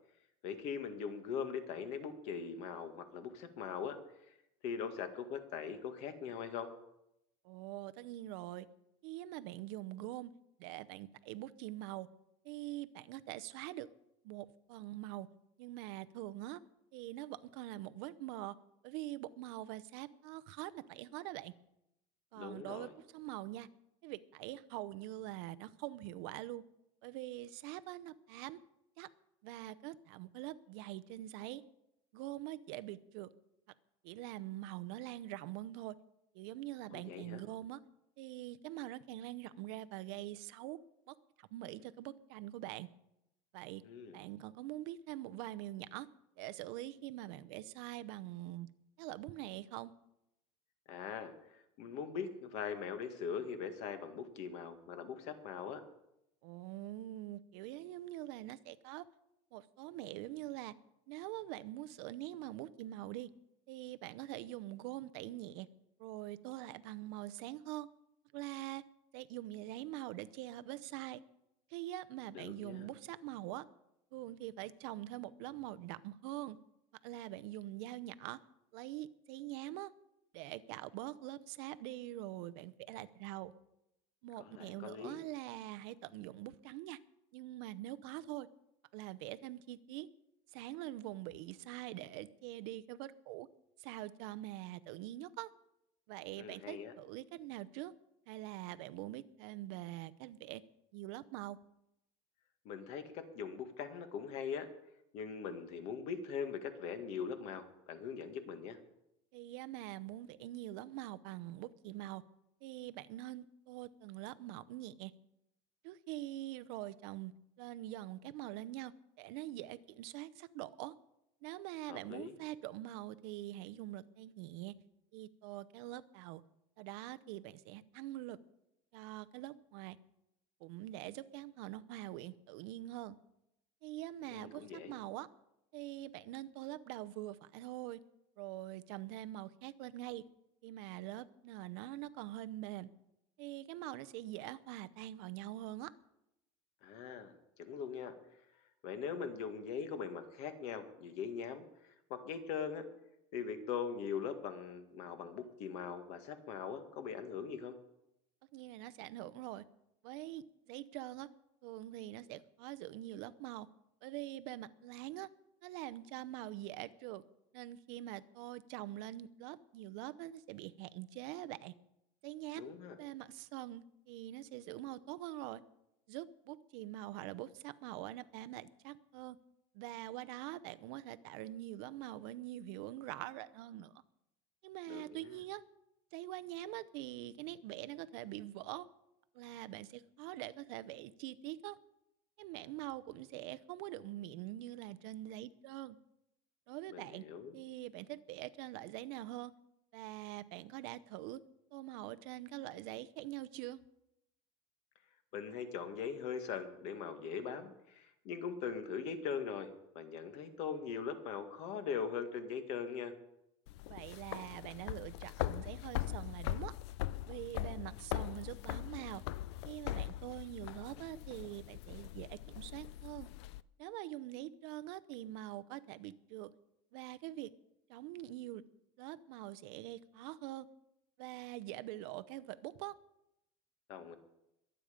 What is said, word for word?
Vậy khi mình dùng gôm để tẩy nét bút chì màu hoặc là bút sáp màu á, thì độ sạch của phết tẩy có khác nhau hay không? Ồ, tất nhiên rồi. Khi á mà bạn dùng gôm để bạn tẩy bút chì màu thì bạn có thể xóa được một phần màu, nhưng mà thường á thì nó vẫn còn là một vết mờ, bởi vì bột màu và sáp nó khó mà tẩy hết đó bạn. Còn Đúng đối với rồi, bút sống màu nha, cái việc tẩy hầu như là nó không hiệu quả luôn, bởi vì sáp á nó bám chắc và có tạo một cái lớp dày trên giấy. Gôm á dễ bị trượt hoặc chỉ làm màu nó lan rộng hơn thôi. Kiểu giống như là ồ bạn vậy càng hả? gom á, thì cái màu nó càng lan rộng ra và gây xấu, mất thẩm mỹ cho cái bức tranh của bạn. Vậy Ừ. bạn còn có muốn biết thêm một vài mẹo nhỏ để xử lý khi mà bạn vẽ sai bằng các loại bút này hay không? À, mình muốn biết vài mẹo để sửa khi vẽ sai bằng bút chì màu hoặc là bút sáp màu á. Ồ, kiểu giống giống như là nó sẽ có một số mẹo giống như là nếu á bạn muốn sửa nét bằng bút chì màu đi, thì bạn có thể dùng gôm tẩy nhẹ rồi tô lại bằng màu sáng hơn, hoặc là sẽ dùng giấy màu để che ở vết sai. Khi á mà Được bạn dùng nha. bút sáp màu á, thường thì phải chồng thêm một lớp màu đậm hơn, hoặc là bạn dùng dao nhỏ lấy giấy nhám á để cạo bớt lớp sáp đi rồi bạn vẽ lại từ đầu. Một Có lại mẹo có nữa lý. là hãy tận dụng bút trắng nha, nhưng mà nếu có thôi, hoặc là vẽ thêm chi tiết sáng lên vùng bị sai để che đi cái vết cũ, sao cho mà tự nhiên nhất á. Vậy Ừ, bạn thích hay á. thử cái cách nào trước, hay là bạn muốn biết thêm về cách vẽ nhiều lớp màu? Mình thấy cái cách dùng bút trắng nó cũng hay á. Nhưng mình thì muốn biết thêm về cách vẽ nhiều lớp màu. Bạn hướng dẫn giúp mình nhé. Khi á mà muốn vẽ nhiều lớp màu bằng bút chì màu thì bạn nên tô từng lớp mỏng nhẹ trước khi rồi chồng lên dần các màu lên nhau để nó dễ kiểm soát sắc đỏ. Nếu mà Hợp bạn muốn lý. pha trộn màu thì hãy dùng lực tay nhẹ khi tô các lớp đầu. Sau đó thì bạn sẽ tăng lực cho cái lớp ngoài cũng để giúp các màu nó hòa quyện tự nhiên hơn. Khi á mà Nghe bút cũng sáp dễ. màu á, thì bạn nên tô lớp đầu vừa phải thôi, rồi chầm thêm màu khác lên ngay. Khi mà lớp nền nó nó còn hơi mềm, thì cái màu nó sẽ dễ hòa tan vào nhau hơn á. À, chuẩn luôn nha. Vậy nếu mình dùng giấy có bề mặt khác nhau như giấy nhám hoặc giấy trơn á, thì việc tô nhiều lớp bằng màu bằng bút chì màu và sáp màu á, có bị ảnh hưởng gì không? Tất nhiên là nó sẽ ảnh hưởng rồi. Với giấy trơn á, thường thì nó sẽ khó giữ nhiều lớp màu, bởi vì bề mặt láng á, nó làm cho màu dễ trượt, nên khi mà tô chồng lên lớp nhiều lớp á, nó sẽ bị hạn chế á bạn. Giấy nhám, Đúng ha. bề mặt sần thì nó sẽ giữ màu tốt hơn rồi, giúp bút chì màu hoặc là bút sáp màu á, nó bám lại chắc hơn. Và qua đó bạn cũng có thể tạo ra nhiều lớp màu với nhiều hiệu ứng rõ rệt hơn nữa. Nhưng mà Được tuy nhiên nha. á, giấy quá nhám á thì cái nét vẽ nó có thể bị vỡ, hoặc là bạn sẽ khó để có thể vẽ chi tiết á. Cái mảng màu cũng sẽ không có được mịn như là trên giấy trơn. Đối với Mình bạn hiểu. thì bạn thích vẽ trên loại giấy nào hơn? Và bạn có đã thử tô màu ở trên các loại giấy khác nhau chưa? Mình hay chọn giấy hơi sần để màu dễ bám. Nhưng cũng từng thử giấy trơn rồi và nhận thấy tô nhiều lớp màu khó đều hơn trên giấy trơn nha. Vậy là bạn đã lựa chọn giấy hơi sần là đúng á. Vì bề mặt sần giúp bám màu. Khi mà bạn tô nhiều lớp á, thì bạn sẽ dễ kiểm soát hơn. Nếu mà dùng giấy trơn á, thì màu có thể bị trượt và cái việc chống nhiều lớp màu sẽ gây khó hơn và dễ bị lộ các vệt bút á. Đồng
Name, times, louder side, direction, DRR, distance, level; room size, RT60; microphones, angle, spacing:
voice 1, 0.4-4.0 4.3-4.4 4.6-6.7 22.4-22.9 36.9-37.4 43.8-44.2 50.9-55.8 72.3-72.9 84.4-85.2 96.4-96.9 102.7-104.7 105.1-108.8 121.9-122.3 134.3-134.9 146.8-148.2 148.8-152.9 153.3-157.7 172.6-173.0 184.9-185.4 196.9-197.5 205.3-209.7 210.0-213.1 233.9-234.2, left 6 dB, 50° left, 8 dB, 1.8 m, -41 dB
voice 2, 7.4-8.7 9.0-10.3 10.6-12.1 12.4-13.9 14.2-15.3 15.6-16.6 16.9-18.5 18.8-21.5 22.3-23.7 24.0-26.6 27.0-28.6 29.0-29.1 29.4-31.6 32.1-33.3 34.0-36.0 36.3-37.8 38.2-40.8 41.1-42.9 43.5-43.8 44.1-46.1 46.4-48.7 49.0-49.9 56.4-59.0 59.5-60.7 61.1-63.3 63.7-65.7 66.0-67.9 68.3-68.8 69.1-71.2 71.7-73.7 74.1-76.6 77.0-78.4 78.7-79.9 80.3-83.5 84.2-87.0 87.3-88.5 88.9-90.1 90.5-93.5 93.8-95.5 96.1-97.9 98.3-100.6 100.9-101.6 109.3-112.2 112.6-115.1 115.8-117.3 117.6-120.9 121.4-124.7 125.1-126.4 126.8-128.4 128.9-130.0 130.6-133.2 133.8-135.3 135.7-138.0 138.4-140.2 140.6-142.9 143.4-145.9 158.5-159.6 160.0-161.3 161.6-163.7 164.0-165.3 165.6-167.2 167.5-171.7 172.2-172.6 173.0-175.6 176.1-179.4 179.7-184.0 184.6-185.6 186.1-188.9 189.3-191.8 192.4-196.0 196.7-197.2 197.5-199.5 199.9-201.4 201.7-203.8 213.9-216.7 217.3-219.2 219.6-223.3 223.8-226.5 226.9-227.5 227.9-228.6 229.0-230.7 231.2-233.0, right 15 dB, 65° right, 13 dB, 0.7 m, -44 dB
sound 1, 213.7-223.6, left 15 dB, 90° left, 0.5 m, -41 dB
22.5 x 9.0 x 5.1 m, 0.84 s
cardioid pair, 165°, 14 cm